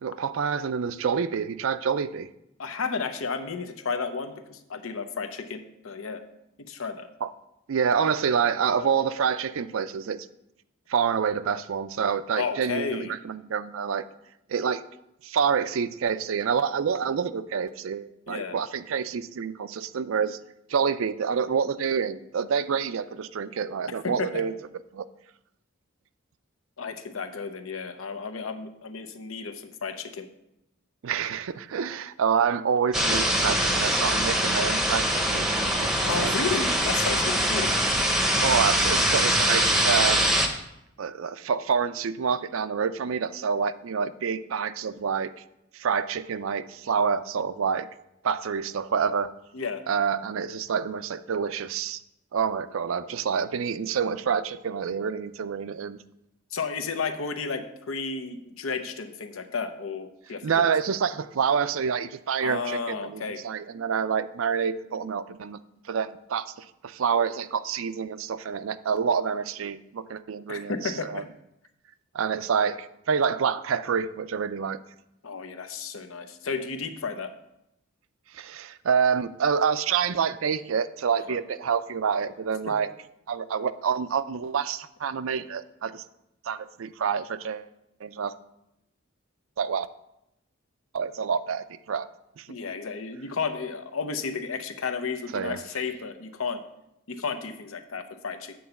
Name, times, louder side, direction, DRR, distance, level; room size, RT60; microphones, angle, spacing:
voice 1, 0.0-2.3 7.2-7.3 7.7-10.3 10.9-14.0 14.5-14.8 15.2-20.4 20.7-24.5 24.9-25.0 31.0-36.4 38.4-40.3 41.0-45.3 45.7-47.9 48.2-49.3 49.9-52.0 52.3-56.0 60.4-65.6 65.9-71.2 72.1-74.8 78.3-82.9 83.3-86.0 86.4-87.7 88.0-88.3 89.6-89.9 90.9-92.1 92.4-92.5 95.3-95.6, right 6 dB, 75° right, 14 dB, 0.4 m, -27 dB
voice 2, 2.6-6.2 6.6-7.1 12.3-13.1 18.3-18.6 24.0-24.4 26.8-30.3 36.1-37.7 49.5-49.8 56.5-60.6 62.4-63.4 70.5-71.2 75.2-77.3 81.3-81.4 82.7-82.8 92.5-96.6 97.1-98.5, left 5 dB, 80° left, 8 dB, 0.8 m, -32 dB
sound 1, 32.9-40.5, right 1 dB, ahead, 0.7 m, -23 dB
8.6 x 3.9 x 6.9 m, 0.83 s
head